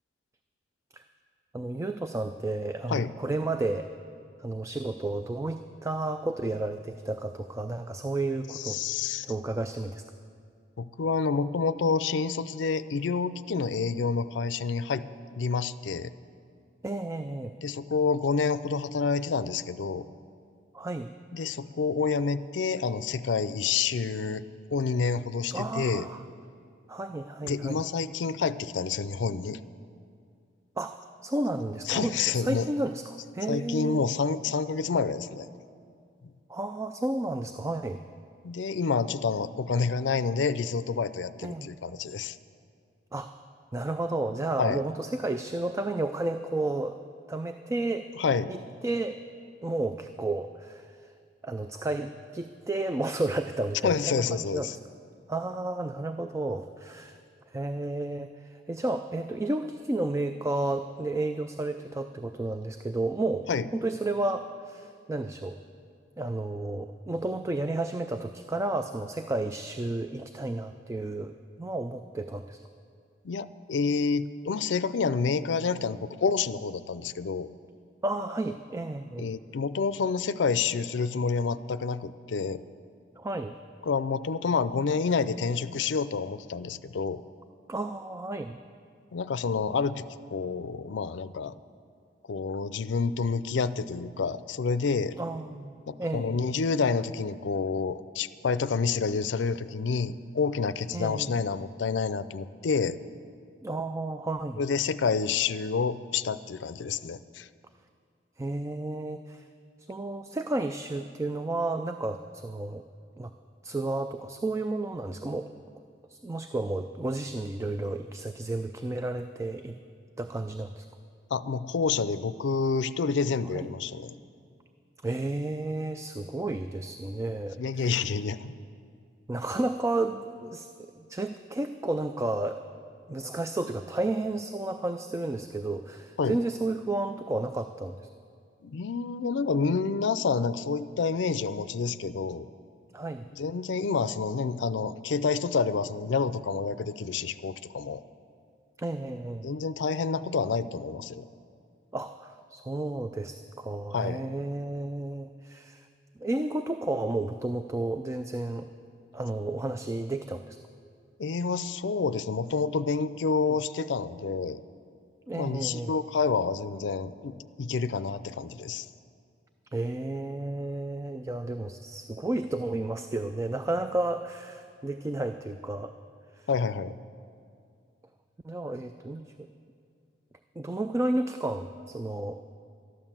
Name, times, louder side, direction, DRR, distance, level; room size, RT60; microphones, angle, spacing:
voice 1, 1.5-3.9 4.4-8.8 9.2-10.0 16.8-17.5 20.7-21.1 25.5-26.2 26.9-27.8 30.8-31.0 31.2-34.1 36.5-38.0 41.4-41.7 43.1-43.3 43.7-47.0 47.3-48.1 48.5-49.2 49.6-51.1 51.4-54.8 55.3-57.2 57.5-63.5 63.7-65.6 66.2-72.6 78.0-79.3 83.2-83.5 87.7-88.6 95.1-96.4 100.9-101.3 103.6-104.6 108.4-109.4 109.9-112.8 113.2-113.3 113.6-115.5 116.1-119.8 120.2-120.9 123.5-123.7 125.0-128.0 129.3-132.6 133.1-138.0 142.9-143.3 148.8-149.5 151.9-155.9 156.2-158.7 159.1-160.6 163.5-163.6 165.3-165.9 169.7-175.9 178.4-179.5 180.6-182.4, right 2 dB, 15° right, 8 dB, 0.3 m, -32 dB
voice 2, 8.5-9.3 10.8-15.0 15.3-16.1 17.6-20.1 21.3-24.4 24.7-26.1 27.4-29.6 31.9-32.7 33.5-35.5 36.2-36.3 38.4-42.4 44.6-44.8 48.2-48.5 53.8-54.8 63.5-63.7 73.2-77.5 79.2-82.6 83.8-87.2 89.1-90.0 90.3-91.5 92.3-95.2 95.9-103.0 104.6-107.5 121.3-124.2 127.6-128.5 136.2-136.4 138.6-142.5 143.3-148.0 149.4-151.3 153.9-154.4 161.2-164.6 165.4-168.9 176.5-177.0, left 5 dB, 80° left, 14 dB, 0.4 m, -28 dB
13.0 x 11.0 x 7.3 m, 2.2 s
head